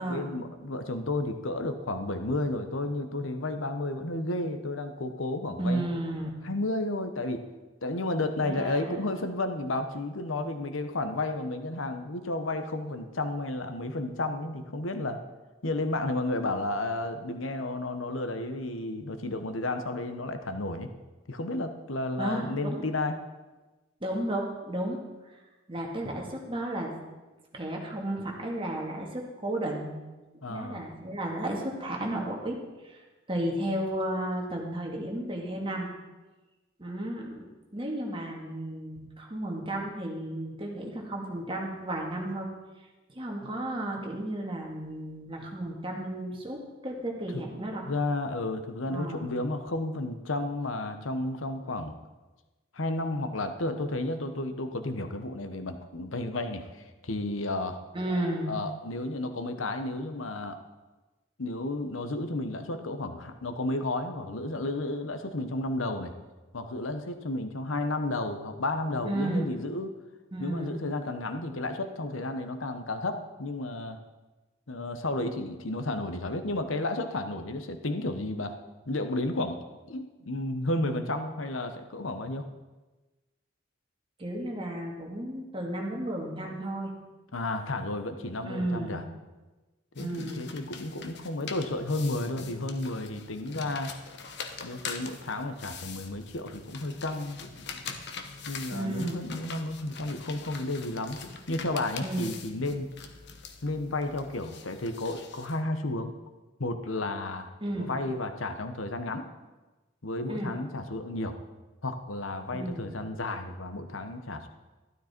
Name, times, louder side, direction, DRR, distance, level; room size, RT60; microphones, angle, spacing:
voice 1, 0.0-5.8 6.4-7.4 7.8-15.2 15.6-20.9 21.3-23.2 30.4-30.9 47.3-47.4 47.9-52.0 52.7-57.8 58.5-60.6 61.4-66.1 66.5-70.0 70.4-74.0 74.7-78.5 78.9-79.6 79.9-82.5 87.3-89.0 89.9-93.9 94.6-97.4 98.5-101.2 101.5-102.9 103.6-106.1 106.6-107.5 107.8-109.3 110.0-111.4 111.8-114.5, left 2 dB, 85° left, 8 dB, 1.1 m, -32 dB
voice 2, 5.6-6.3 8.4-9.0 22.2-22.9 24.0-25.0 25.7-27.0 27.5-29.9 30.5-32.6 32.8-33.0 33.3-35.9 36.8-42.5 43.1-47.9 48.9-49.3 57.9-58.5 69.1-69.5 70.3-70.8 84.2-86.9 88.4-88.9 90.0-90.4 98.7-99.3 102.0-102.4 107.6-107.9 110.3-110.5 112.5-112.9, right 1 dB, 25° right, -1 dB, 2.1 m, -33 dB
sound 1, 90.0-105.6, left 5 dB, 60° left, 1.1 m, -43 dB
12.5 x 12.0 x 4.5 m, 1.2 s
head